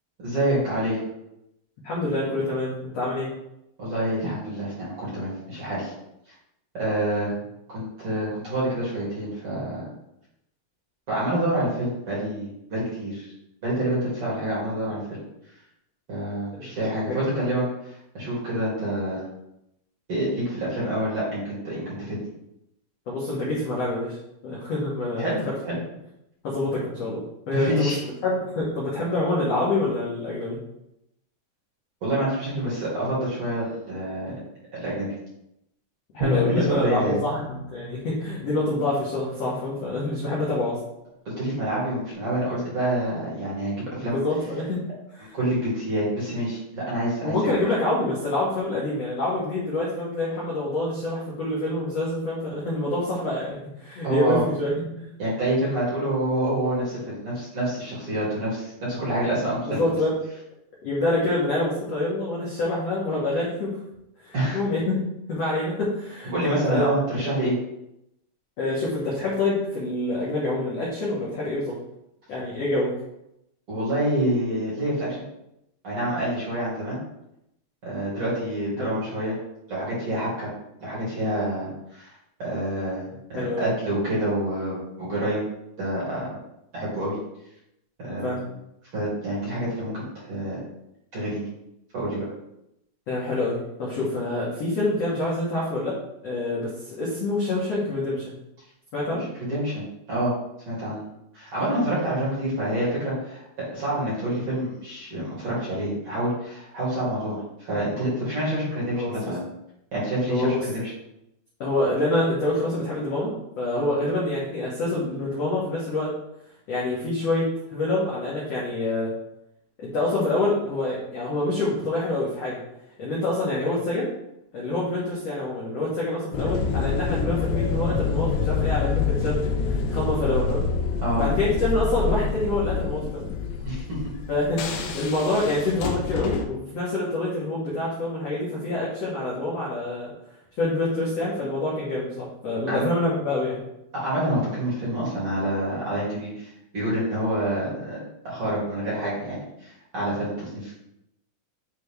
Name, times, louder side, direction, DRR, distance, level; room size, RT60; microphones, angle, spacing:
voice 1, 0.2-1.0 3.8-5.9 6.7-7.3 7.7-9.9 11.1-13.3 13.6-15.2 16.1-19.2 20.1-22.2 25.2-25.8 27.5-28.0 32.0-34.3 34.7-35.1 36.3-37.2 41.2-44.2 45.3-47.4 54.0-54.4 55.2-59.8 64.3-64.6 66.3-67.5 73.7-75.2 75.8-77.0 77.8-79.4 79.7-80.5 80.8-82.1 82.4-85.4 85.8-86.4 86.7-87.2 88.0-88.4 88.9-90.6 91.1-91.5 91.9-92.3 99.4-100.3 100.7-101.0 101.3-109.4 109.9-110.9 131.0-131.2 133.6-134.0 142.7-142.8 143.9-148.0 148.2-150.8, right 1 dB, 40° right, -8 dB, 2.8 m, -27 dB
voice 2, 1.8-3.3 16.6-16.7 17.1-17.2 23.1-24.2 24.4-25.3 26.4-27.2 27.5-27.9 28.2-30.6 36.1-40.8 44.0-44.8 45.1-45.3 47.2-55.0 59.7-60.1 60.8-63.7 64.2-65.0 65.3-66.9 68.6-71.8 72.3-72.9 78.8-78.9 83.3-83.7 88.1-88.4 93.1-96.0 96.2-98.3 98.9-99.2 108.9-109.3 110.3-110.6 111.6-113.3 113.6-116.1 116.7-117.5 117.7-119.1 119.8-122.6 123.0-124.1 124.5-129.4 129.9-130.6 131.1-133.3 134.3-140.1 140.6-143.6, left 2 dB, 70° left, -7 dB, 1.5 m, -26 dB
Bowed string instrument, 36.2-39.0, left 2 dB, 85° right, 3.1 m, -30 dB
sound 1, 126.3-136.5, left 5 dB, 85° left, 3.0 m, -27 dB
9.1 x 3.5 x 3.4 m, 0.83 s
omnidirectional pair, 5.0 m